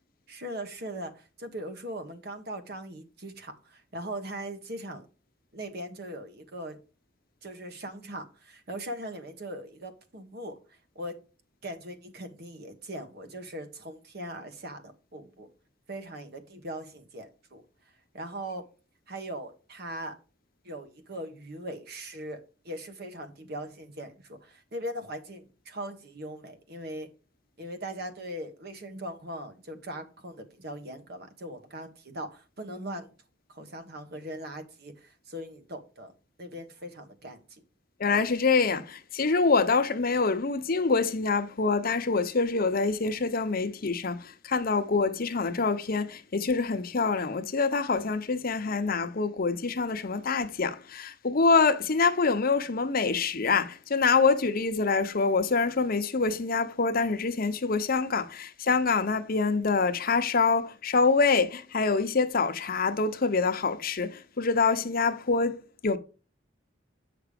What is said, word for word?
是的，是的，就比如说我们刚到樟宜机场，然后它机场那边就有一个就是商场，然后商场里面就有一个瀑布，我感觉你肯定也见过，就是从天而下的瀑布，非常一个地标性建筑。然后还有它有一个鱼尾狮，也是非常地标性建筑。那边的环境超级优美，因为因为大家对卫生状况就抓控的比较严格嘛，就我们刚刚提到不能乱吐口香糖和扔垃圾，所以你懂的，那边非常的干净。原来是这样。其实我倒是没有入境过新加坡，但是我确实有在一些社交媒体上看到过机场的照片，也确实很漂亮。我记得他好像之前还拿过国际上的什么大奖。不过新加坡有没有什么美食啊？就拿我举例子来说，我虽然说没去过新加坡，但是之前去过香港，香港那边的叉烧、烧味，还有一些早茶都特别的好吃。不知道新加坡有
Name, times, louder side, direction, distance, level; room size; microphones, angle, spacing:
voice 1, 0.3-5.1 5.5-6.8 7.4-10.6 10.9-11.2 11.6-15.5 15.9-17.6 18.1-18.7 19.1-20.2 20.6-27.1 27.6-33.1 33.5-36.1 36.4-37.6, right 1 dB, 60° right, 1.4 m, -40 dB
voice 2, 38.0-65.6 65.8-66.0, left 4 dB, 55° left, 0.8 m, -25 dB
8.5 x 5.9 x 5.2 m
head